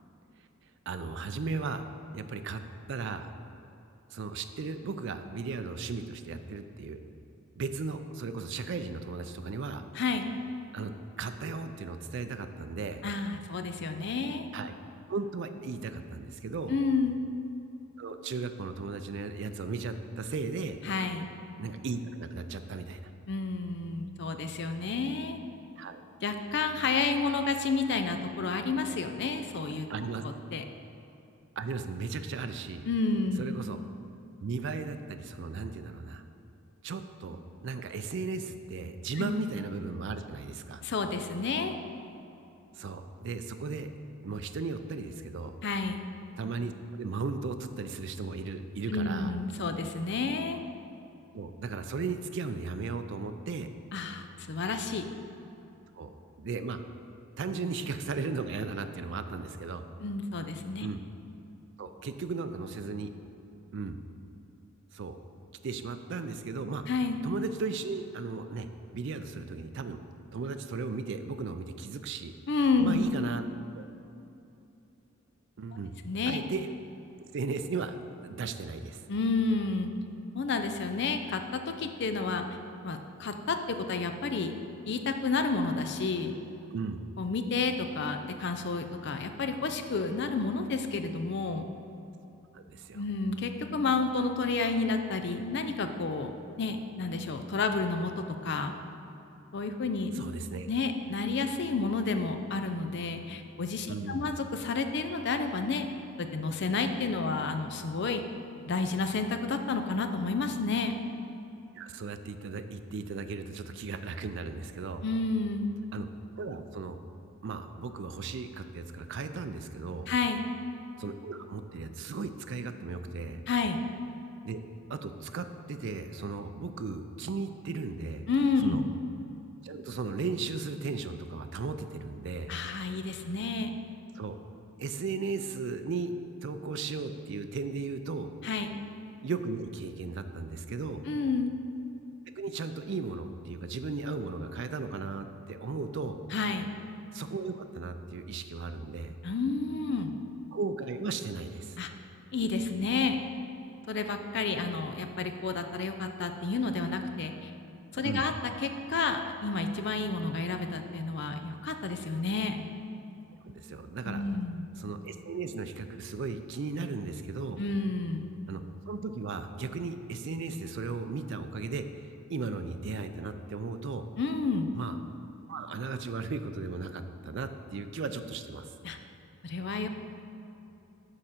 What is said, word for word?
あの、初めはやっぱり買ったら、その知ってる僕がビリヤードを趣味としてやってるっていう別のそれこそ社会人の友達とかにははい。あの買ったよっていうのを伝えたかったんで、ああ、そうですよね。はい、本当は言いたかったんですけど、うん。あの中学校の友達のややつを見ちゃったせいで、はい。なんか言いたくなくなっちゃったみたいな。うーん、そうですよね。はい。若干早い者勝ちみたいなところありますよね、そういうとあります。ころって。あります。めちゃくちゃあるし、うそれこそん。見栄えだったり、そのなんて言うんだろうな、ちょっとなんか エスエヌエス って自慢みたいな部分もあるじゃないですか。そうですね。そう。で、そこでもう人によったりですけど、はい。たまにそこでマウントを取ったりする人もいるいるうから、ーん、そうですね。もうだからそれに付き合うのやめようと思って、ああ、素晴らしい。そう。で、まあ、単純に比較されるのが嫌だなっていうのもあったんですけど、うん、そうですね。うん。そう、結局なんか載せずに、うん、そう、来てしまったんですけど、まあ、はい。友達と一緒にあのね、ビリヤードする時に多分友達それを見て僕のを見て気づくし、うまあいいかん。な、うんそうですあえて ね。エスエヌエス には出してないです。うーん、そうなんですよね。買った時っていうのは、まあ、買ったってことはやっぱり言いたくなるものだし、うん。こう見てとかって感想とかやっぱり欲しくなるものですけれども、そうなんですよ。うん、結局マウントの取り合いになったり、何かこう、ね、なんでしょう、トラブルのもととか、そういう風にそうですね。ね、なりやすいものでもあるので、ご自う身が満ん。足されているのであればね、そうやって載せないっていうのは、あの、すごい大事な選択だったのかなと思いますね。いや、そうやっていただ言っていただけるとちょっと気が楽になるんですけど、うーん。あの、ただその、まあ、僕は欲しかったやつから変えたんですけど、はい。その今持ってるやつすごい使い勝手も良くて、はい。で、あと使ってて、その僕気に入ってるんで、うそのん。ちゃんとその練習するテンションとかは保ててるんで、ああ、いいですね。そう、エスエヌエス に投稿しようっていう点で言うと、はい。良くない経験だったんですけど、うん。逆にちゃんといいものっていうか、自分に合うものが買えたのかなって思うと、はい。そこが良かったなっていう意識はあるんで、うーん。後悔はしてないです。あ、いいですね。そればっかり、あの、やっぱりこうだったら良かったっていうのではなくて、それがあった結果、今一番いいものが選べたっていうのは良かったですよね。そうですよ。だかうら、ん。その エスエヌエス の比較すごい気になるんですけうど、ん。あの、その時は逆に エスエヌエス でそれを見たおかげで、今のに出会えたなって思うと、うん。まあ、まあ、あながち悪いことでもなかったなっていう気はちょっとしてます。あ、それはよ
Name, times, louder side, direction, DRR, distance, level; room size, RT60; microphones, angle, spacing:
voice 1, 0.9-1.9 2.1-2.6 2.9-3.3 4.1-7.0 7.6-9.9 10.7-10.9 11.2-13.0 14.5-14.7 15.1-16.7 18.0-20.8 21.6-23.1 25.8-26.0 29.9-30.2 31.6-32.9 33.4-33.8 34.4-36.2 36.8-40.8 42.8-43.9 44.2-45.5 46.3-49.3 51.3-53.7 55.9-56.8 57.4-59.8 60.8-61.0 61.8-63.1 63.7-64.0 64.9-65.2 65.6-66.8 67.2-68.7 68.9-70.0 70.3-72.3 72.8-73.4 73.8-73.9 75.6-75.9 76.3-76.7 77.3-78.0 78.2-79.0 86.7-87.0 92.5-93.0 100.1-100.7 103.9-104.3 111.7-115.0 115.9-116.1 116.4-117.0 117.4-120.1 121.0-123.4 124.4-124.6 124.9-128.3 128.6-128.8 129.6-132.5 134.1-134.4 134.8-138.3 139.2-141.0 142.4-146.2 147.1-149.1 150.5-151.8 158.0-158.2 163.4-164.2 164.8-167.6 168.5-168.6 168.9-174.1 174.7-175.0 175.5-178.7, right 4 dB, 60° right, 10 dB, 0.4 m, -36 dB
voice 2, 9.9-10.3 13.0-14.5 16.7-17.2 20.8-21.3 23.3-25.4 26.2-29.9 30.2-30.6 32.9-33.5 39.2-39.4 40.8-41.7 45.6-46.0 48.9-50.6 53.9-55.0 60.0-60.9 66.9-67.2 72.5-73.0 76.0-76.4 79.1-79.9 80.3-82.4 82.8-86.3 87.2-91.7 92.9-96.3 96.6-98.7 99.5-100.2 100.7-105.9 106.2-108.2 108.6-110.9 115.0-115.7 120.1-120.4 123.5-123.8 128.3-128.8 132.5-133.8 138.4-138.7 141.1-141.5 146.3-146.7 149.2-150.1 151.8-151.9 152.3-153.2 153.9-157.5 157.9-158.3 158.6-162.6 164.1-164.7 167.6-168.3 174.2-174.7 178.8-179.0 179.4-179.9, left 4 dB, 55° left, 7 dB, 0.5 m, -30 dB
6.7 x 4.8 x 5.7 m, 2.8 s
head